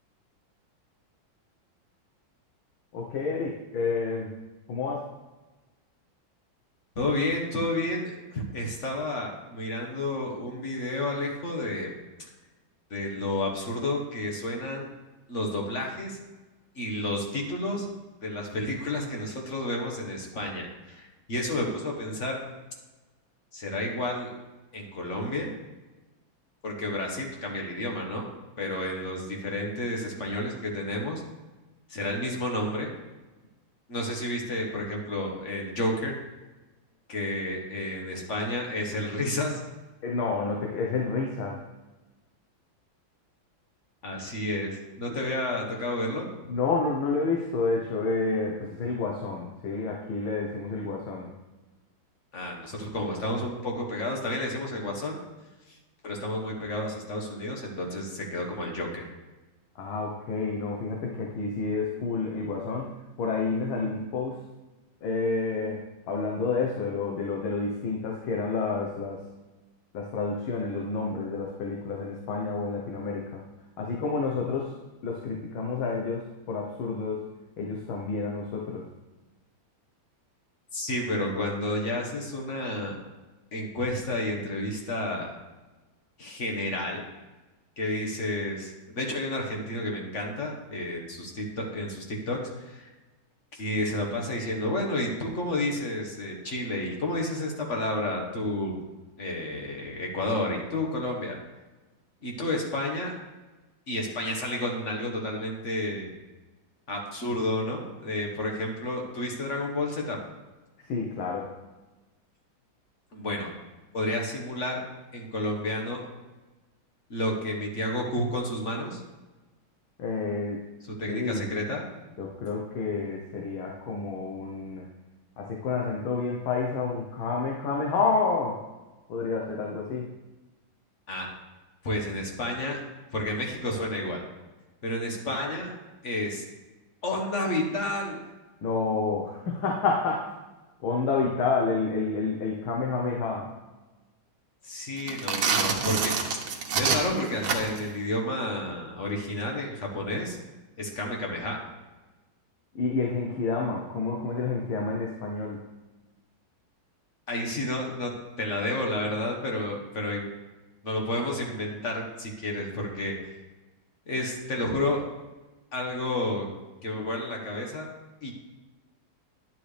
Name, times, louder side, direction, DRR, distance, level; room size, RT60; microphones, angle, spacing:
voice 1, 2.9-4.4 4.7-5.1 40.0-41.6 46.5-51.3 59.8-62.9 63.2-64.4 65.0-69.2 69.9-73.4 73.8-74.8 75.0-77.3 77.6-78.8 110.8-111.6 120.0-120.6 121.1-121.6 122.2-124.9 125.4-128.7 129.1-130.1 138.6-140.3 140.8-143.6 152.8-155.7, left 4 dB, 80° left, -1 dB, 1.8 m, -29 dB
voice 2, 6.9-12.0 12.9-14.9 15.3-16.2 16.7-17.9 18.2-22.4 23.5-24.3 24.7-25.5 26.6-28.3 28.6-31.2 31.9-32.9 33.9-36.1 37.1-39.6 44.0-46.3 52.3-55.2 55.7-55.8 56.0-59.1 80.7-82.9 83.5-85.3 86.2-87.0 87.8-92.9 93.5-98.8 99.2-101.4 102.2-103.1 103.9-106.1 106.9-110.2 113.1-113.5 113.9-114.8 115.1-116.0 117.1-119.0 121.0-121.9 131.1-131.3 131.8-132.8 133.1-134.2 134.8-135.7 136.0-136.4 137.0-138.2 144.6-146.1 146.8-150.4 150.8-151.6 157.3-158.1 158.4-160.3 160.8-163.3 164.1-165.0 165.7-166.5 166.8-167.9 168.2-168.3, left 1 dB, 40° left, 1 dB, 1.6 m, -31 dB
sound 1, 145.0-147.9, right 5 dB, 75° right, 1.8 m, -27 dB
10.5 x 9.9 x 3.3 m, 1.2 s
omnidirectional pair, 2.2 m